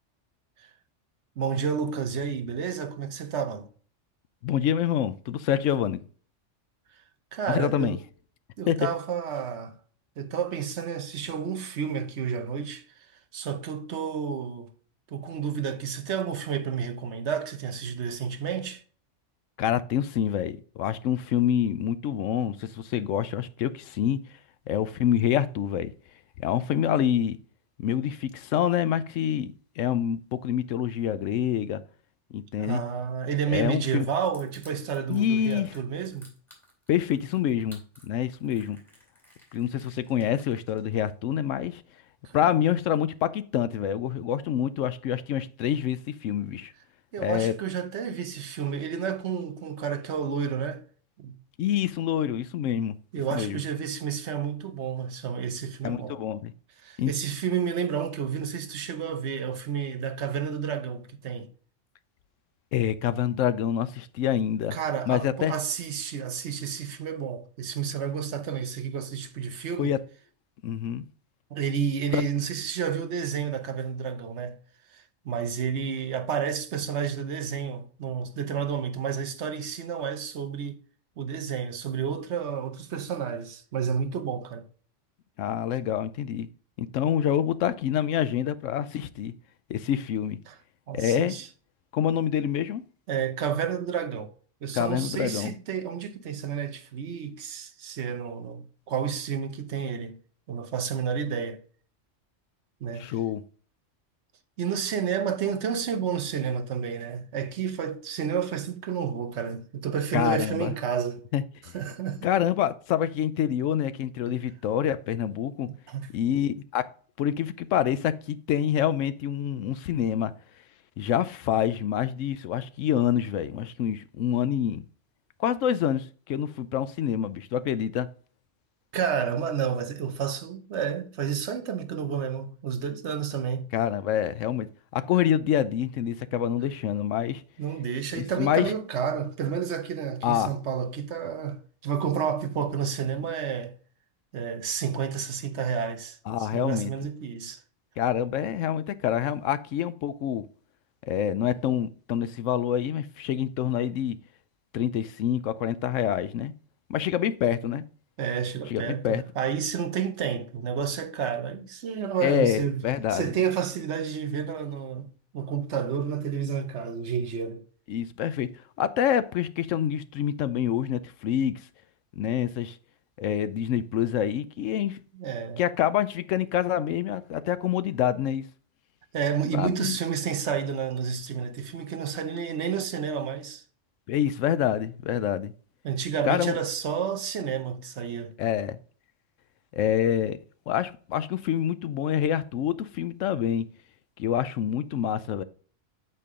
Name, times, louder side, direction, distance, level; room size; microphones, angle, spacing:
voice 1, 1.4-3.7 7.3-8.0 8.6-9.8 10.2-12.8 13.3-14.7 15.1-18.8 32.6-36.3 42.2-42.7 47.1-50.8 51.2-51.4 53.1-56.2 56.8-61.5 64.7-70.0 71.5-74.6 74.9-80.8 81.2-84.6 90.5-90.6 90.9-91.5 93.1-94.3 94.6-100.2 100.5-101.6 102.8-103.1 104.6-111.2 111.7-112.3 115.9-116.1 128.9-133.7 137.6-143.7 144.3-147.6 158.2-167.6 175.1-175.6 179.1-183.6 185.8-188.4, right 7 dB, 70° right, 1.1 m, -30 dB
voice 2, 4.4-6.0 7.5-8.0 8.7-8.8 19.6-24.2 24.7-25.9 26.4-27.4 27.8-31.8 32.3-32.8 33.5-34.1 35.1-35.7 36.9-38.8 39.5-41.8 42.3-46.7 47.2-47.5 51.6-53.0 53.3-53.6 55.8-56.5 57.0-57.1 62.7-64.8 65.1-65.5 69.8-70.0 70.6-71.0 72.1-72.2 85.4-86.5 86.8-89.3 89.7-90.4 90.9-91.3 91.9-92.8 94.7-95.5 103.0-103.4 110.1-110.7 111.3-111.4 112.2-115.7 116.1-116.9 117.2-120.3 121.0-124.8 125.4-128.1 133.7-134.7 134.9-137.4 138.1-138.7 140.2-140.5 146.3-146.9 148.0-150.4 151.0-154.2 154.7-156.5 156.9-157.8 158.7-159.2 162.2-163.3 167.9-168.5 168.8-171.5 172.2-172.8 173.2-175.0 175.6-178.4 179.5-180.0 184.1-185.5 186.3-186.6 188.4-188.8 189.7-190.4 190.7-193.6 194.2-195.4, left 10 dB, 85° left, 0.9 m, -26 dB
Crushing, 34.3-41.1, equal, ahead, 2.7 m, -55 dB
8.3 x 4.5 x 3.6 m
omnidirectional pair, 1.3 m